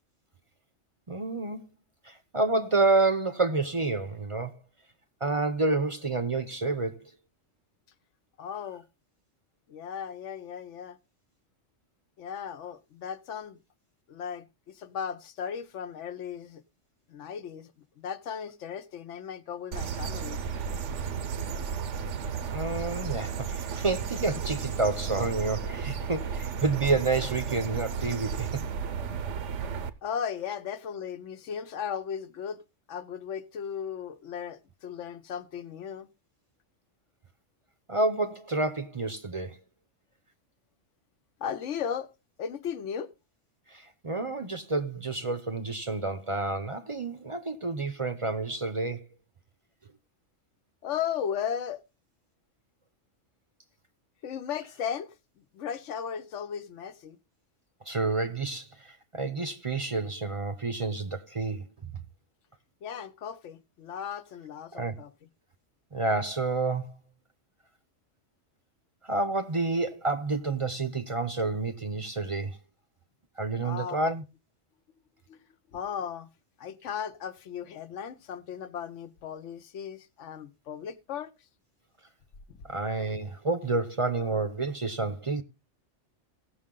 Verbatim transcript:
Mm, how about the local museum, you know? Uh, they're hosting a new exhibit. Oh, yeah, yeah, yeah, yeah. Yeah, oh, that sounds like it's about story from early nineties. That sounds interesting. I might go with my family. Um, yeah, I think I'll check it out soon, you know? Would be a nice weekend activity. Oh yeah, definitely. Museums are always good. A good way to learn to learn something new. How about the traffic news today? A little. Anything new? You know, just the usual congestion downtown. Nothing, nothing too different from yesterday. Oh well, it makes sense. Rush hour is always messy. So I guess, I guess patience, you know, patience is the key. Yeah, and coffee. Lots and lots of Uh, coffee. yeah. So how about the update on the city council meeting yesterday? Have you known that Oh, one? oh. I caught a few headlines. Something about new policies and public parks. I hope they're planning more benches and tea.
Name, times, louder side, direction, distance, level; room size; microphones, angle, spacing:
voice 1, 1.1-1.6 2.0-4.6 5.2-7.1 22.5-28.6 37.9-39.6 43.7-49.1 57.9-61.7 64.7-64.9 65.9-66.9 69.0-72.6 73.4-74.2 82.6-85.4, right 3 dB, 35° right, 0.6 m, -29 dB
voice 2, 8.4-8.8 9.7-11.0 12.2-13.6 14.1-16.6 17.1-17.7 18.0-20.4 30.0-32.6 32.9-36.1 41.4-42.1 42.4-43.1 50.8-51.8 54.2-57.2 62.8-65.1 73.6-74.1 75.3-75.4 75.7-76.3 76.6-81.3, left 8 dB, 75° left, 1.1 m, -36 dB
sound 1, 19.7-29.9, right 6 dB, 75° right, 1.1 m, -33 dB
16.5 x 6.5 x 3.7 m
omnidirectional pair, 1.3 m